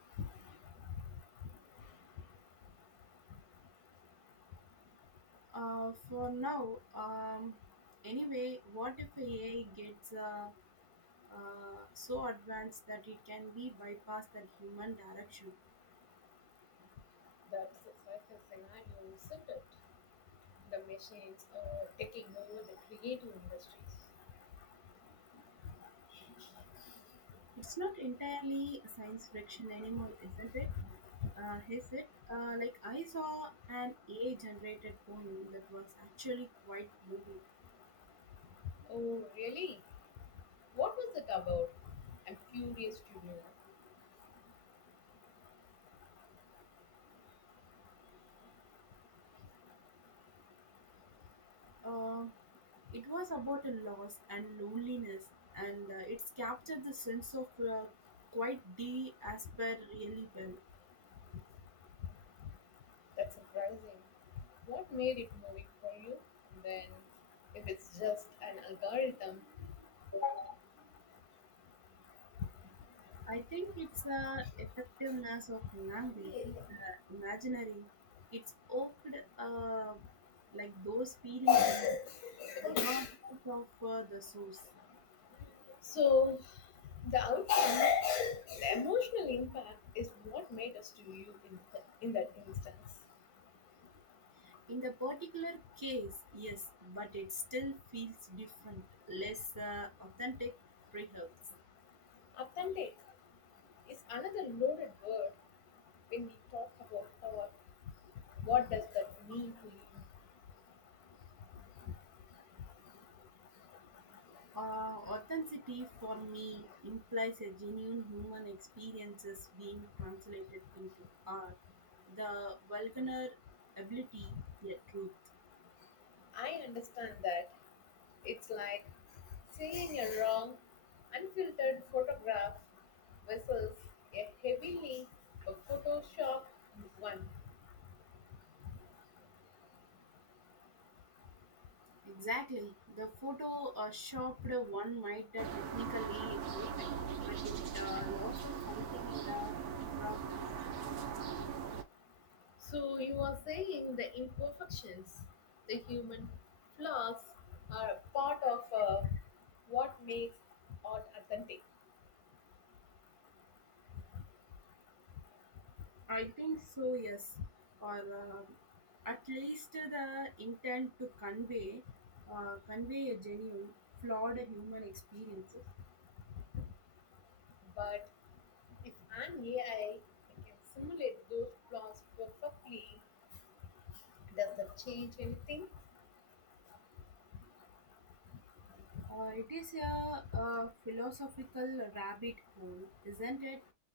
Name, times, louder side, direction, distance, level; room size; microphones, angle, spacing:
voice 1, 5.5-7.6 8.0-10.5 11.3-15.5 27.6-30.7 31.4-37.4 51.8-52.3 52.9-55.2 55.5-57.9 58.3-60.6 70.1-70.5 73.3-76.3 76.7-77.9 78.3-78.4 78.7-80.0 80.5-81.9 82.6-84.6 94.7-100.5 100.9-101.3 114.5-120.9 121.3-121.5 122.1-123.3 123.8-125.1 142.0-146.9 147.2-149.5 150.0-150.2 166.1-167.2 167.8-168.4 169.0-171.8 172.3-173.7 174.0-175.4 189.1-193.6, equal, 20° right, 0.6 m, -41 dB
voice 2, 20.7-21.9 22.1-22.6 23.0-23.3 38.9-39.7 40.8-41.7 42.3-42.9 43.2-43.4 63.2-63.3 63.5-63.9 64.7-66.2 66.6-66.9 67.6-69.4 76.3-76.5 81.5-82.0 82.4-83.1 85.9-86.4 87.0-90.7 91.1-91.2 91.5-91.6 92.0-92.3 102.4-102.9 104.1-105.3 106.1-106.7 106.9-107.5 108.4-109.5 126.4-127.4 128.2-128.8 129.6-130.6 131.1-132.5 133.3-133.7 134.1-135.0 135.5-136.4 137.0-137.2 152.7-155.0 155.7-156.3 156.8-157.2 157.7-159.1 159.7-160.3 160.8-161.0 161.3-161.4 176.5-176.6 177.8-178.0 179.1-180.0 180.8-181.9 182.2-182.3 182.7-182.9 184.4-185.7, left 7 dB, 85° left, 1.3 m, -36 dB
sound 1, 145.4-151.8, right 7 dB, 85° right, 1.1 m, -40 dB
3.0 x 2.5 x 3.7 m
omnidirectional pair, 1.6 m